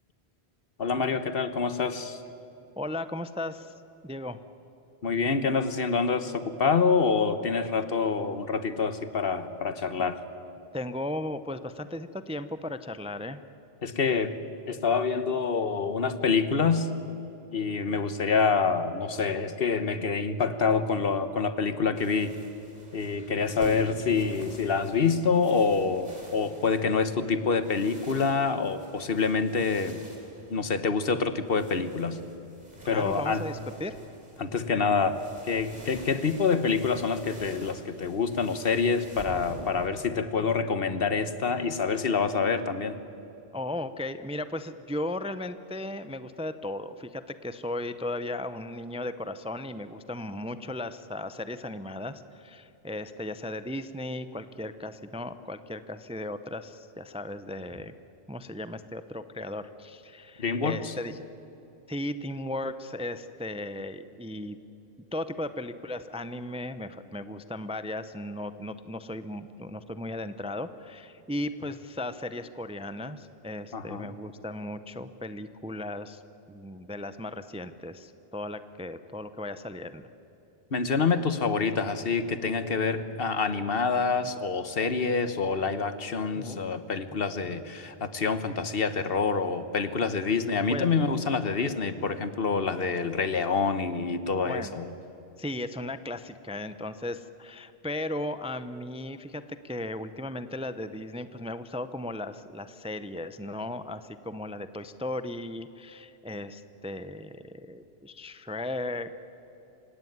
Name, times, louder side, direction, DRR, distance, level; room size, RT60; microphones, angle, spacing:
voice 1, 0.8-2.2 5.0-10.2 13.8-14.4 14.7-16.9 17.5-22.3 22.9-30.0 30.5-32.2 32.9-33.4 34.4-35.2 35.4-43.0 60.4-60.9 73.7-74.1 80.7-94.9, left 5 dB, 60° left, 12 dB, 1.3 m, -26 dB
voice 2, 2.8-4.4 10.0-10.1 10.7-13.4 32.8-33.9 43.5-57.9 58.3-61.2 61.9-64.6 65.1-76.2 76.5-80.0 86.3-86.6 87.1-87.2 90.7-90.9 94.4-94.9 95.4-109.1, left 1 dB, 5° right, 12 dB, 0.6 m, -36 dB
sound 1, 22.0-39.9, right 1 dB, 40° right, 3.6 m, -47 dB
27.0 x 17.0 x 9.4 m, 3.0 s
omnidirectional pair, 1.1 m